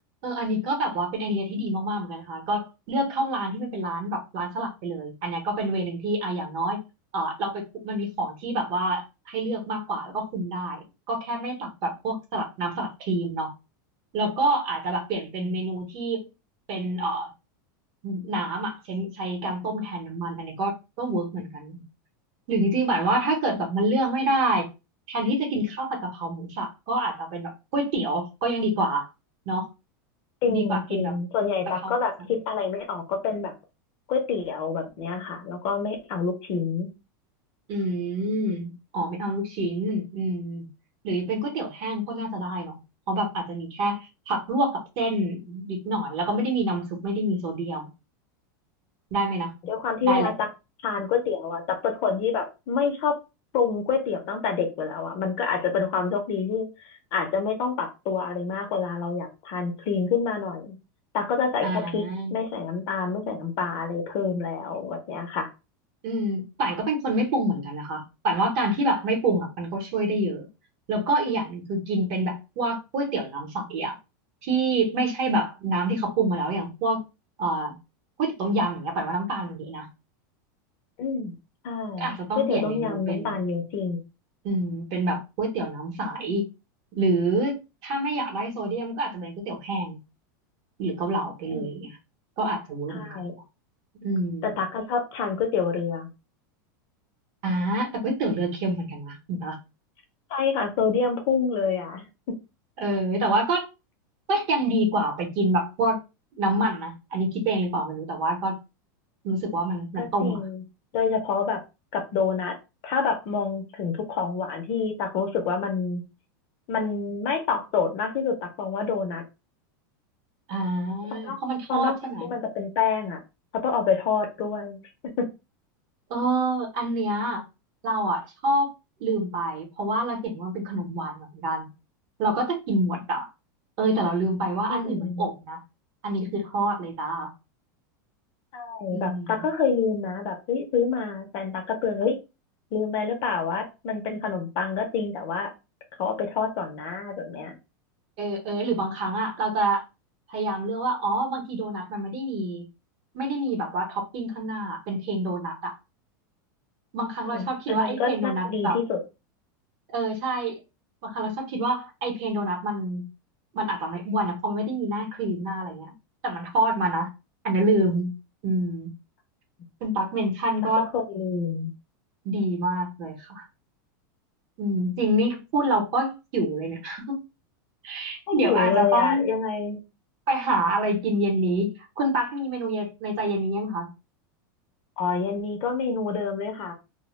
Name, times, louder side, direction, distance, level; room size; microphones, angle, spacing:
voice 1, 0.2-6.8 7.1-9.0 9.3-13.5 14.1-16.3 16.7-17.3 18.0-21.8 22.5-24.7 25.1-29.1 29.5-29.7 30.5-31.1 31.8-31.9 37.7-40.7 41.0-42.8 43.1-47.9 49.1-49.5 50.0-50.3 61.6-62.3 66.0-70.5 70.9-73.9 74.4-77.0 77.4-77.8 78.2-79.9 82.0-83.4 84.4-86.5 86.9-90.0 90.8-92.0 92.4-93.3 94.0-94.5 97.4-99.6 102.8-103.7 104.3-106.0 106.4-108.6 109.2-110.4 120.5-122.3 126.1-127.4 127.8-128.7 129.0-131.7 132.2-133.3 133.8-135.6 136.0-137.3 138.9-139.4 148.2-149.8 150.3-152.6 153.1-155.7 156.9-158.8 159.9-160.6 161.0-163.1 163.5-165.9 166.2-167.1 167.4-168.1 168.4-168.9 169.8-170.8 172.2-173.4 174.6-177.2 177.8-179.3 180.3-183.9, right 1 dB, 40° right, 0.8 m, -27 dB
voice 2, 30.4-33.5 34.1-36.9 49.6-50.5 50.8-53.2 53.5-60.8 61.1-62.0 62.3-65.5 81.0-81.3 81.6-84.0 91.5-91.7 92.9-93.3 94.4-96.1 100.3-102.4 110.0-110.6 110.9-111.6 111.9-112.6 112.8-116.0 116.7-119.2 121.1-121.4 121.7-122.0 122.2-123.2 123.5-124.8 125.2-125.3 134.7-135.3 138.5-142.2 142.7-145.5 146.0-147.5 157.3-159.0 170.8-171.7 178.3-179.8 185.0-186.7, left 5 dB, 35° left, 0.5 m, -27 dB
2.1 x 2.1 x 3.0 m
supercardioid pair, 160°, 11 cm